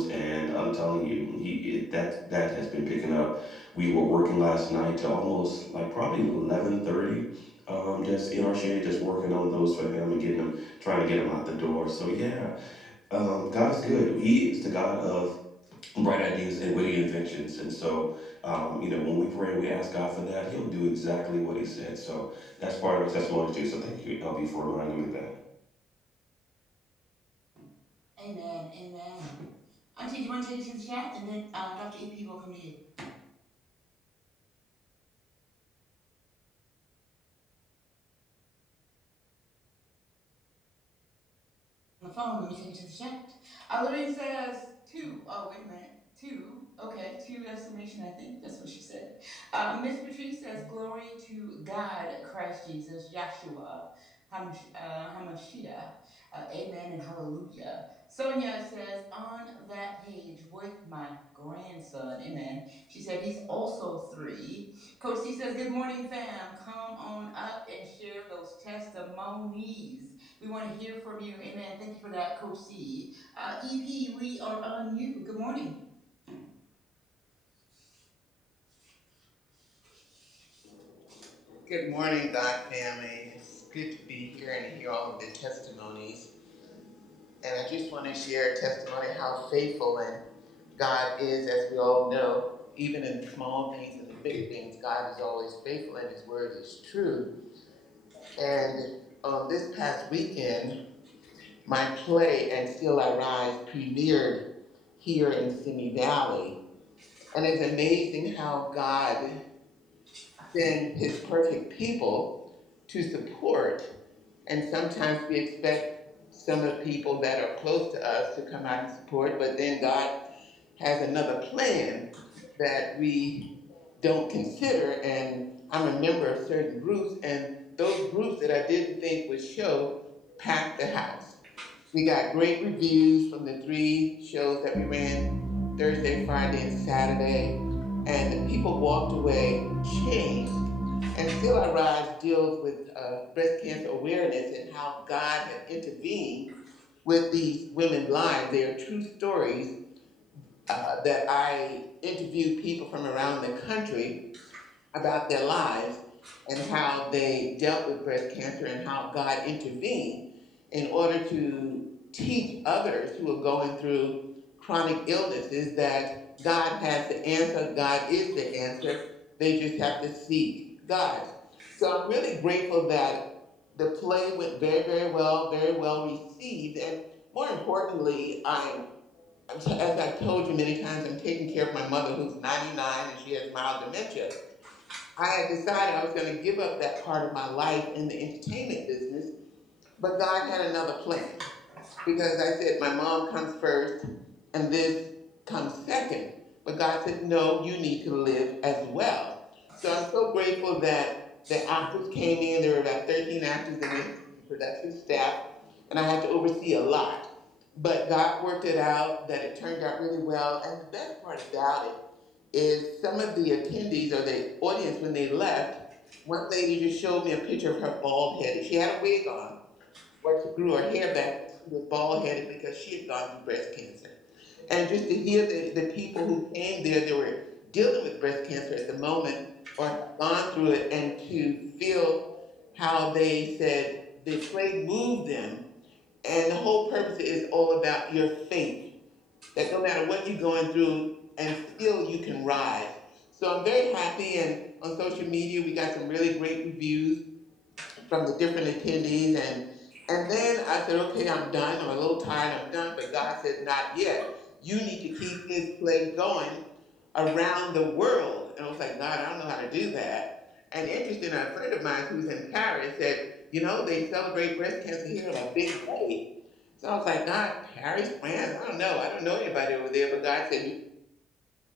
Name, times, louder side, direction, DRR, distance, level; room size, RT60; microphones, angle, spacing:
voice 1, 0.0-15.3 15.9-25.3, left 1 dB, 60° left, -3 dB, 1.0 m, -29 dB
voice 2, 28.2-29.3 30.0-32.7 33.0-33.1 42.0-45.9 46.2-57.8 58.1-75.7 76.3-76.4 79.8-80.6 81.1-81.2 94.1-94.2 98.2-98.3 107.0-107.3 110.1-110.6 111.1-111.2 122.3-122.4 127.8-128.0 131.6-131.9 141.0-141.2 146.7-146.8 154.3-154.7 156.2-156.7 166.4-166.5 168.8-169.0 171.6-171.8 184.6-185.1 191.4-192.1 199.7-199.9 201.4-201.6 203.8-204.0 211.4-211.5 216.1-216.2 219.9-220.0 229.6-229.9 234.3-234.5 239.4-239.7 241.5-241.6 247.8-247.9 249.9-250.1 255.1-255.4 265.6-265.7, right 1 dB, 45° right, -7 dB, 1.3 m, -39 dB
voice 3, 81.5-86.9 87.4-90.2 90.8-92.4 92.7-97.2 97.5-97.8 98.1-98.9 99.2-100.8 101.3-104.4 105.0-106.5 107.3-109.4 110.5-112.3 112.9-113.9 114.5-115.8 116.3-120.5 120.8-122.0 122.3-125.4 125.7-127.5 127.8-129.9 130.3-131.3 131.9-135.2 135.8-137.5 138.1-140.6 141.1-146.4 147.1-149.7 150.7-154.1 154.9-156.0 156.5-160.2 160.7-161.8 162.1-164.1 164.6-166.1 166.4-169.0 169.4-170.5 170.9-171.3 171.8-173.2 173.8-177.0 177.3-178.8 179.5-184.3 185.2-189.2 190.0-191.3 192.2-194.1 194.5-195.0 195.5-196.3 196.7-199.3 199.7-201.1 201.5-204.1 204.5-205.4 205.9-207.2 207.7-211.9 212.5-215.7 216.3-219.6 220.2-221.3 221.7-224.1 224.4-227.3 227.7-229.4 229.8-232.4 232.7-233.9 234.3-235.6 236.2-238.7 239.6-241.0 241.4-241.5 241.8-242.9 243.4-247.2 248.1-249.6 250.1-254.2 254.6-256.6 257.1-260.4 260.7-263.2 263.5-266.2 266.8-270.7, left 4 dB, 90° left, 3 dB, 0.3 m, -28 dB
sound 1, 134.7-141.6, right 1 dB, 5° right, 0.3 m, -31 dB
2.4 x 2.3 x 2.3 m, 0.78 s
cardioid pair, 90°, 0 cm